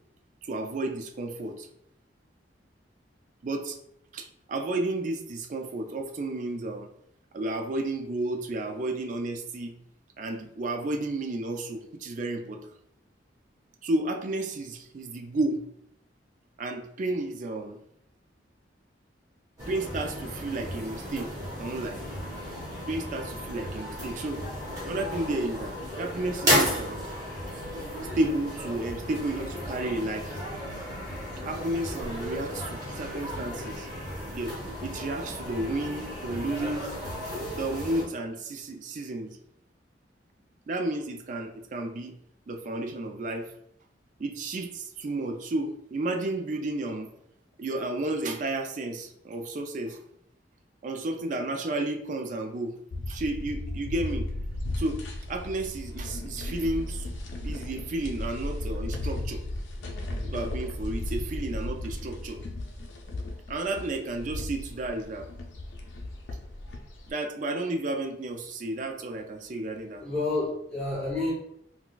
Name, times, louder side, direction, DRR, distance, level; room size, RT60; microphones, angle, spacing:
voice 1, 0.4-1.7 3.4-3.8 4.1-6.9 7.3-9.8 10.2-12.6 13.8-15.6 16.6-17.8 19.7-22.0 22.9-24.4 24.8-27.0 28.1-30.4 31.5-33.9 34.3-34.5 34.8-36.9 37.5-39.4 40.7-42.1 42.5-43.5 44.2-47.1 47.6-50.0 50.8-52.7 53.1-54.3 54.8-55.0 55.3-57.1 57.4-59.4 60.2-62.4 63.5-65.3 66.7-66.8 67.1-70.0, right 2 dB, 45° right, 4 dB, 0.3 m, -32 dB
sound 1, 19.6-38.0, equal, 20° right, 1.0 m, -34 dB
sound 2, 52.9-67.1, left 1 dB, 80° left, 0.5 m, -35 dB
voice 2, 70.0-71.3, left 2 dB, 5° left, -9 dB, 1.4 m, -29 dB
3.8 x 2.2 x 2.2 m, 0.73 s
head